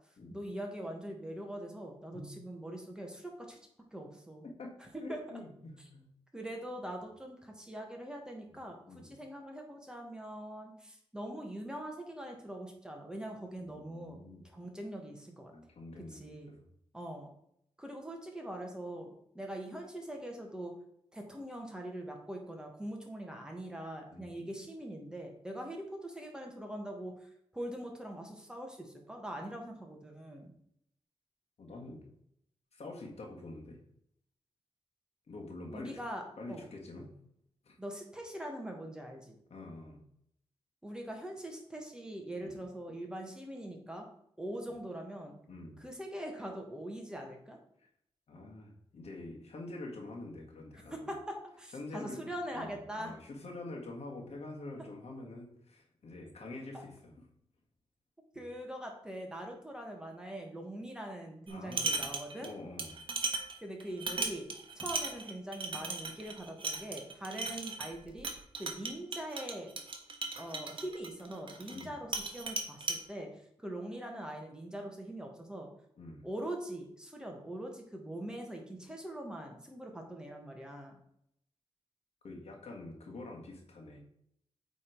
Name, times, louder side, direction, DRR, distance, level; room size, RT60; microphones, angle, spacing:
voice 1, 0.3-3.6 3.9-4.5 5.1-5.2 6.3-14.2 14.5-15.5 16.1-16.5 16.9-17.3 17.8-20.7 21.1-30.5 35.7-36.2 36.5-36.6 37.8-39.3 40.8-44.1 44.4-45.3 45.8-47.6 50.9-53.2 56.7-56.8 58.3-62.5 63.6-64.5 64.7-68.3 68.6-69.7 70.4-73.3 73.6-75.7 76.2-81.0, right 1 dB, 5° right, 1 dB, 1.4 m, -42 dB
voice 2, 4.4-6.1 8.9-9.2 13.6-14.4 15.5-16.6 24.1-24.5 31.6-32.1 32.7-33.8 35.3-36.0 36.4-37.2 37.6-37.8 39.5-40.1 42.4-42.6 45.5-45.8 47.8-47.9 48.3-51.1 51.7-57.3 61.5-62.1 62.4-62.9 71.7-72.0 76.0-76.3 82.2-84.0, left 2 dB, 75° left, 0 dB, 1.7 m, -46 dB
sound 1, 61.5-62.5 62.8-71.9 72.1-73.0, right 3 dB, 55° right, 1.1 m, -37 dB
8.3 x 3.6 x 4.6 m, 0.72 s
wide cardioid pair, 100°, 11 cm